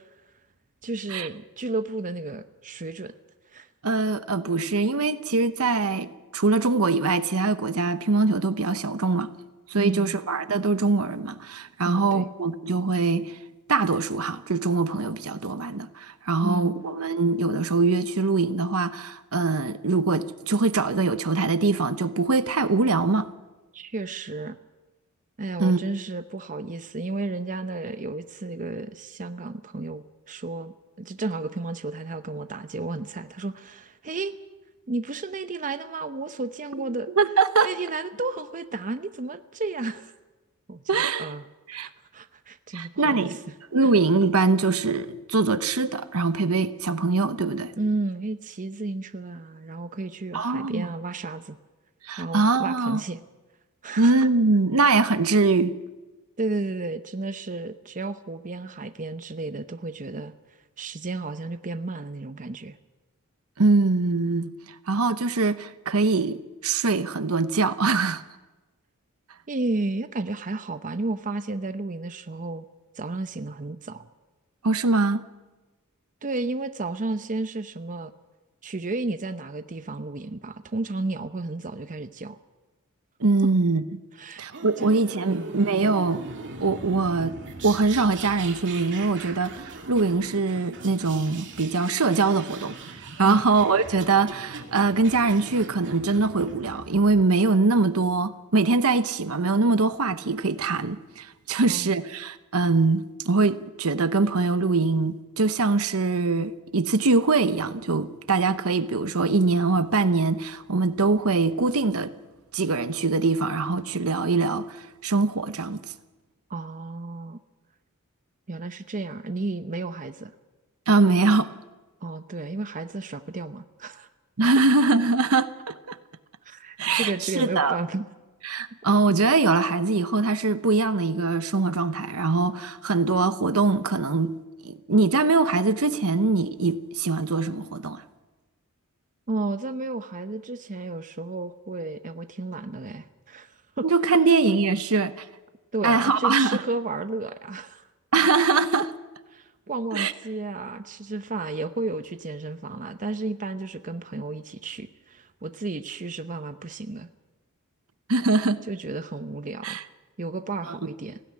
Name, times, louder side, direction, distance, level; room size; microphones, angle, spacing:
voice 1, 0.8-3.1 3.5-3.7 9.8-10.2 11.8-12.3 16.4-16.8 23.7-24.6 25.4-34.3 34.9-37.1 37.6-40.1 40.7-40.8 41.2-41.4 41.7-43.4 43.8-43.9 47.8-51.6 52.2-53.2 53.8-54.3 56.4-60.3 60.8-62.8 69.5-72.7 72.9-74.1 76.2-78.1 78.6-82.4 84.1-84.5 84.8-84.9 85.3-85.5 93.2-93.4 101.7-102.0 116.5-117.4 118.5-120.3 122.0-124.1 126.4-128.0 139.3-143.9 145.7-147.9 149.3-157.1 158.7-159.8 160.2-161.2, right 3 dB, 35° right, 0.7 m, -32 dB
voice 2, 3.8-9.3 9.7-13.4 13.7-23.3 25.6-25.8 37.2-37.7 40.9-41.3 41.7-41.9 42.7-43.4 43.7-47.7 50.3-50.9 52.0-53.0 54.0-55.7 63.6-64.5 64.9-68.2 74.6-75.2 83.2-84.0 84.4-86.2 86.6-87.3 87.6-92.7 93.2-112.1 112.5-115.8 120.9-121.5 124.4-126.0 126.8-127.8 128.4-134.3 134.6-138.0 143.8-145.1 145.8-146.6 148.1-148.9 149.9-150.1 158.1-158.6 159.6-159.8, right 3 dB, 70° right, 0.9 m, -23 dB
sound 1, 84.5-97.2, right 3 dB, 55° right, 2.6 m, -40 dB
19.5 x 16.0 x 9.7 m
head